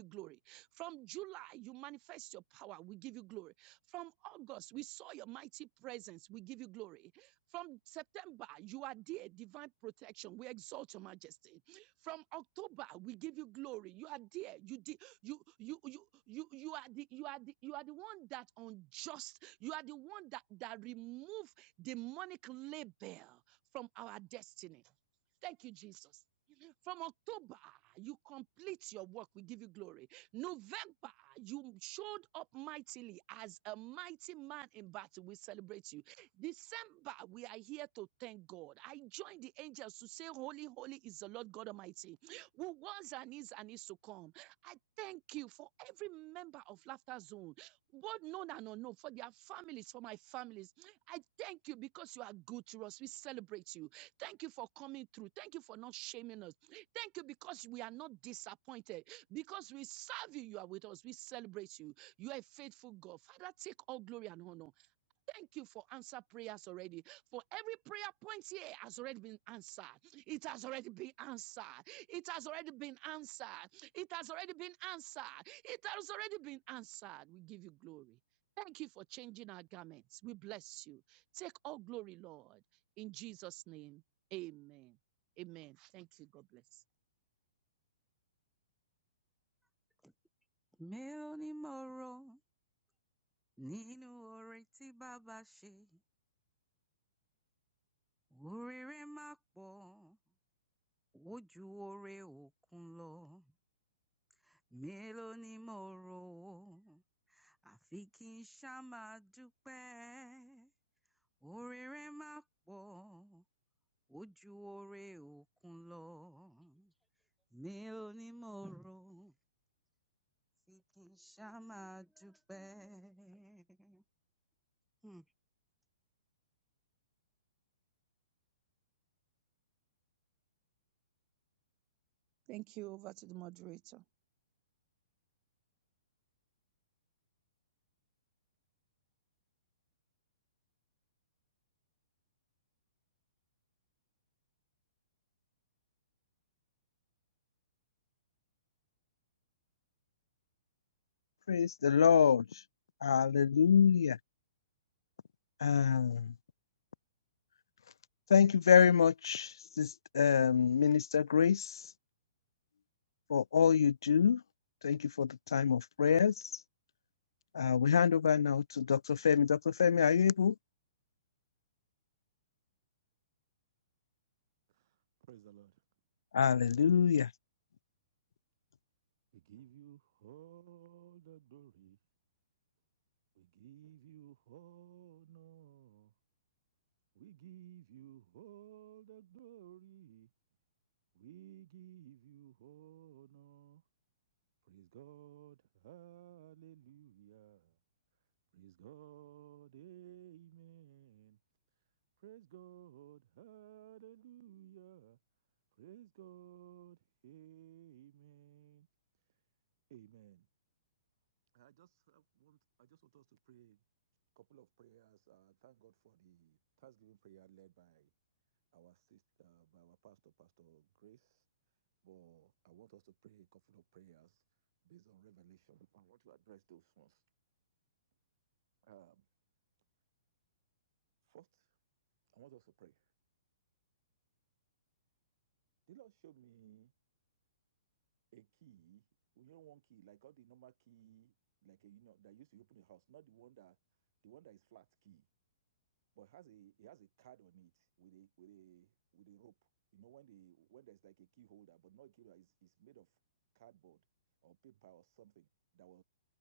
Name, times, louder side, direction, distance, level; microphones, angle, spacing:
voice 1, 0.0-24.8 25.4-26.1 26.5-64.9 65.3-78.2 78.6-82.6 83.0-84.0 84.3-85.0 85.4-86.8 132.5-134.0, right 21 dB, 30° right, 1.2 m, -47 dB
voice 2, 90.8-92.4 93.6-96.0 98.3-100.2 101.1-103.5 104.3-107.0 107.3-110.7 111.4-113.4 114.1-116.9 117.5-119.3 120.7-124.0 125.0-125.2, right 1 dB, ahead, 0.6 m, -51 dB
voice 3, 151.5-152.6 153.0-154.2 155.6-156.3 158.3-161.8 163.3-164.4 164.8-166.3 167.5-170.5 176.3-177.3, left 7 dB, 75° left, 0.4 m, -26 dB
voice 4, 174.7-175.8 179.3-182.0 183.3-186.1 187.1-190.3 191.1-193.8 194.6-197.8 198.5-201.4 201.8-201.9 202.2-205.2 205.7-208.9 209.2-209.4 209.9-210.5 211.5-213.8 214.3-218.1 218.7-221.5 222.0-224.4 224.8-227.2 228.8-229.3 231.2-231.8 232.3-233.1 235.9-236.9 238.3-239.1 239.3-241.3 241.6-243.8 244.2-245.3 246.1-249.5 249.9-253.2 253.5-254.0 254.4-255.5 255.7-256.0, right 13 dB, 55° right, 3.3 m, -58 dB
hypercardioid pair, 130°, 2 cm